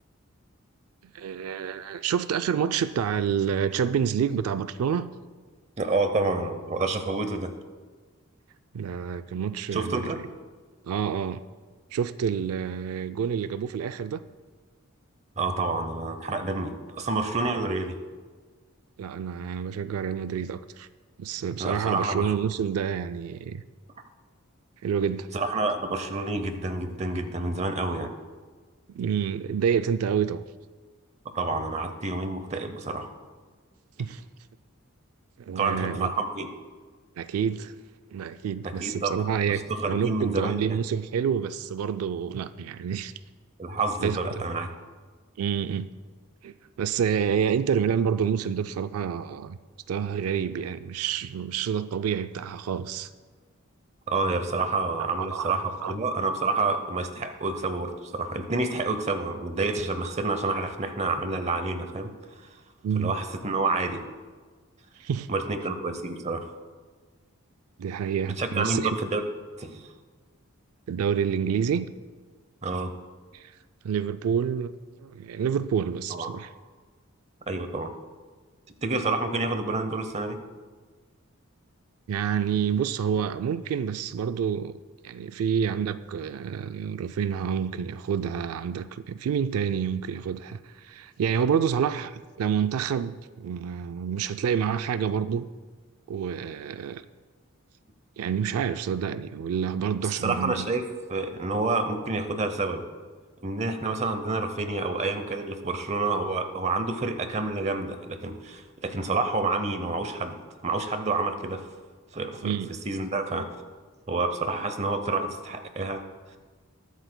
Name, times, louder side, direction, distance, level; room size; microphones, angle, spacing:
voice 1, 1.1-5.1 8.7-10.1 10.8-11.4 11.9-14.2 19.0-20.9 21.2-23.6 24.8-25.3 28.9-30.4 34.0-34.2 35.4-36.1 37.2-37.7 38.1-43.1 44.0-44.4 45.4-45.9 46.4-49.6 49.9-53.1 55.3-55.5 55.8-55.9 62.8-63.2 65.0-65.3 67.8-68.9 70.9-71.9 73.3-73.5 73.8-74.7 75.0-76.5 82.1-84.8 85.0-95.4 96.1-97.0 98.2-100.7 112.4-112.7, right 7 dB, 85° right, 0.3 m, -28 dB
voice 2, 5.8-7.5 9.7-10.2 15.4-18.0 21.6-22.3 25.3-28.1 31.3-33.1 35.6-36.5 38.6-39.1 39.7-40.6 43.6-44.7 54.1-62.1 62.9-64.0 65.3-66.5 68.4-69.2 69.6-69.9 72.6-72.9 76.1-76.3 77.5-77.9 78.8-80.4 100.1-102.8 103.4-111.6 112.1-112.5 112.8-113.5 114.1-116.0, right 3 dB, 30° right, 0.7 m, -28 dB
21.0 x 8.0 x 2.2 m
head